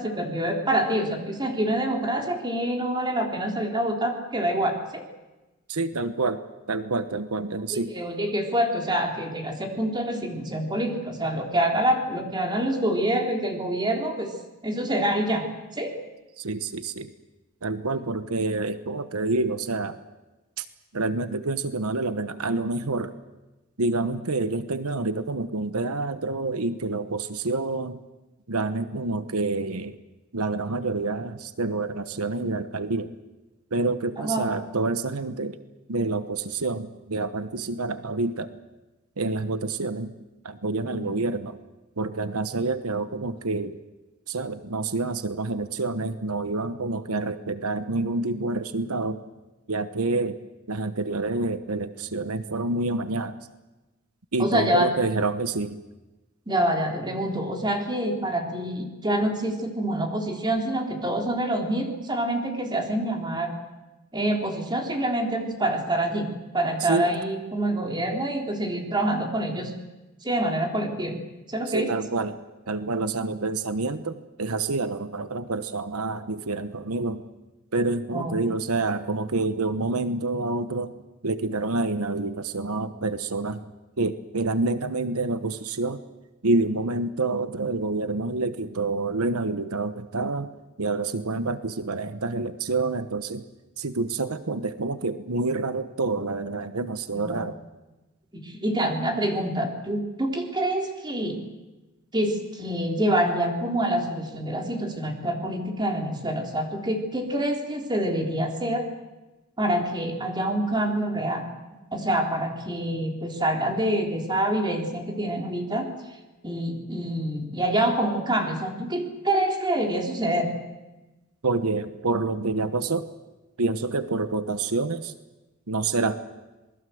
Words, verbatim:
participativa es para ti, o sea, tú dices, aquí no hay democracia, aquí no vale la pena salir a votar porque da igual, ¿sí? Sí, tal cual, tal cual, tal cual, tal sí. Y, oye, qué fuerte, o sea, que llega a ese punto de resignación política, o sea, lo que, haga la, lo que hagan los gobiernos, el gobierno, pues eso será y ya, ¿sí? Sí, sí, sí, tal cual, porque es como te digo, o sea, realmente pienso que no vale la pena. A lo mejor, digamos que ellos tengan ahorita como que un teatro y que la oposición gane como que la gran mayoría de gobernaciones y de alcaldías. Pero ¿qué pasa? Ajá. Toda esa gente de la oposición que va a participar ahorita en las votaciones apoyan al gobierno, porque acá se había quedado como que, ¿sabes? No se iban a hacer más elecciones, no iban como que a respetar ningún tipo de resultado, ya que las anteriores elecciones fueron muy amañadas. O Y sea, ya todos los que va, dijeron que sí. ya va, ya te pregunto, o sea que para ti ya no existe como una oposición, sino que todos son de los mismos, solamente que se hacen llamar eh, oposición simplemente pues para estar allí, para estar Sí, ahí como el gobierno y pues seguir trabajando con ellos, sí, de manera colectiva. ¿Eso es lo que sí, tal dices? cual, tal cual. O sea, mi pensamiento es así, a lo mejor otras personas difieren conmigo, pero es como te digo, o Oh, sea, como que de un momento a otro le quitaron la inhabilitación a personas que eran netamente de la oposición y de un momento a otro el gobierno le quitó lo inhabilitado que estaban y ahora sí pueden participar en estas elecciones. Entonces, si tú sacas cuenta, es como que muy raro todo, la verdad, es demasiado raro. oh. Y y te hago una pregunta, ¿tú, tú qué crees que, que, es- que llevaría como a la solución de la situación actual política de Venezuela? O sea, ¿tú qué, qué crees que se debería hacer para que haya un cambio real? O sea, para que pues salgan de, de esa vivencia que tienen ahorita y, y, y haya como un cambio. O sea, ¿tú qué crees que debería suceder? Oye, por lo que ya pasó, pienso que por votaciones no será.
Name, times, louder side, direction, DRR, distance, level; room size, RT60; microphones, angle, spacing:
voice 1, 0.0-5.0 7.7-14.3 14.6-15.5 15.8-15.9 34.2-34.5 41.0-41.1 54.4-54.9 56.5-63.5 64.1-66.3 66.5-69.7 70.2-71.2 71.5-71.9 78.1-78.3 97.1-97.5 98.3-101.4 102.1-108.9 109.6-111.5 111.9-115.9 116.4-120.5, right 1 dB, 20° right, 3 dB, 3.6 m, -26 dB
voice 2, 5.7-6.4 6.7-7.9 16.4-17.1 17.6-20.0 20.6-20.7 20.9-23.1 23.8-28.0 28.5-30.0 30.3-33.1 33.7-35.6 35.9-38.6 39.2-40.1 40.4-41.6 42.0-43.8 44.3-49.2 49.7-50.4 50.7-53.4 54.3-55.8 66.8-67.1 71.7-72.4 72.7-77.2 77.7-80.9 81.2-83.7 84.0-86.0 86.4-90.5 90.8-93.4 93.8-97.6 121.4-123.1 123.6-125.1 125.7-126.2, right 3 dB, 90° right, 11 dB, 1.1 m, -27 dB
27.0 x 20.5 x 7.9 m, 1.1 s
head